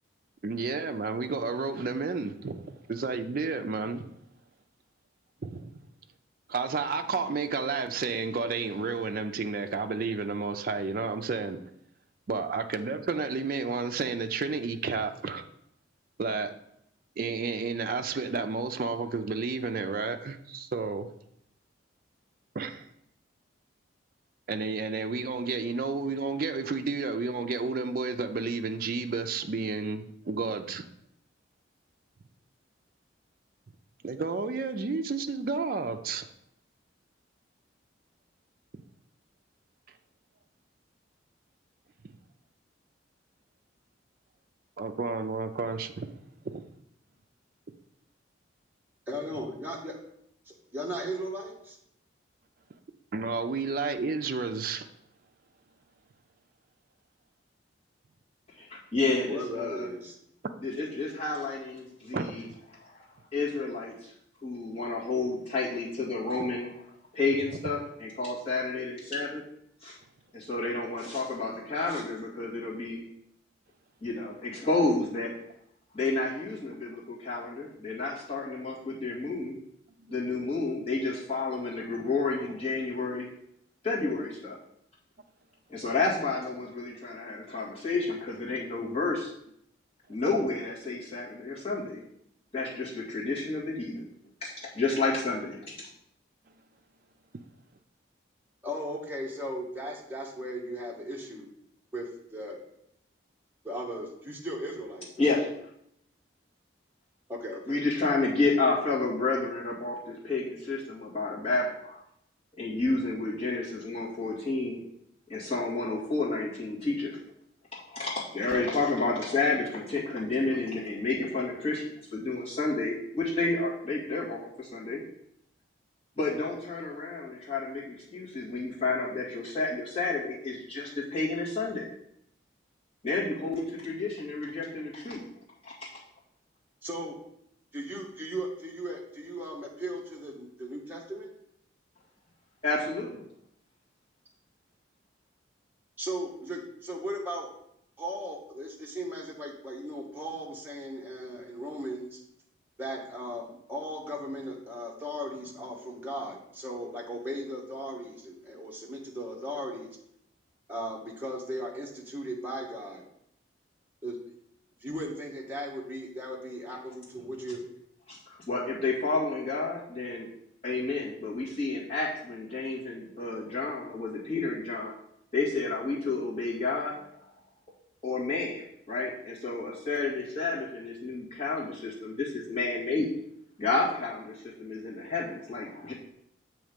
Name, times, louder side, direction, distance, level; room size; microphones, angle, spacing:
voice 1, 0.4-2.6 2.9-4.1 5.4-5.8 6.5-11.6 12.3-15.4 16.2-16.5 17.2-21.1 22.5-22.9 24.5-30.8 34.0-36.3 44.8-46.6 53.1-54.9 62.1-62.3 80.0-80.2, right 4 dB, 50° right, 0.4 m, -31 dB
voice 2, 49.1-49.9 50.5-51.8 59.3-60.1 98.6-101.5 101.9-102.6 103.6-105.3 107.3-107.8 136.8-137.2 137.7-141.3 146.0-147.5 148.0-152.2 152.8-160.0 160.7-163.0 164.0-164.2 164.8-167.6, equal, 10° right, 1.0 m, -37 dB
voice 3, 58.6-59.9 60.6-62.5 62.8-63.0 63.3-64.1 64.4-66.7 67.1-69.4 69.8-70.0 70.3-73.1 74.0-75.3 75.9-79.5 80.1-83.3 83.8-84.6 85.7-89.3 90.1-92.0 92.5-94.1 94.4-95.9 105.2-105.5 107.7-112.0 112.6-114.8 115.3-117.2 117.9-125.0 126.2-131.9 133.0-135.2 135.6-135.9 142.6-143.2 168.1-170.3 170.6-174.9 175.3-177.0 178.0-183.1 183.6-185.9, left 3 dB, 30° left, 1.9 m, -30 dB
7.6 x 3.1 x 5.1 m
head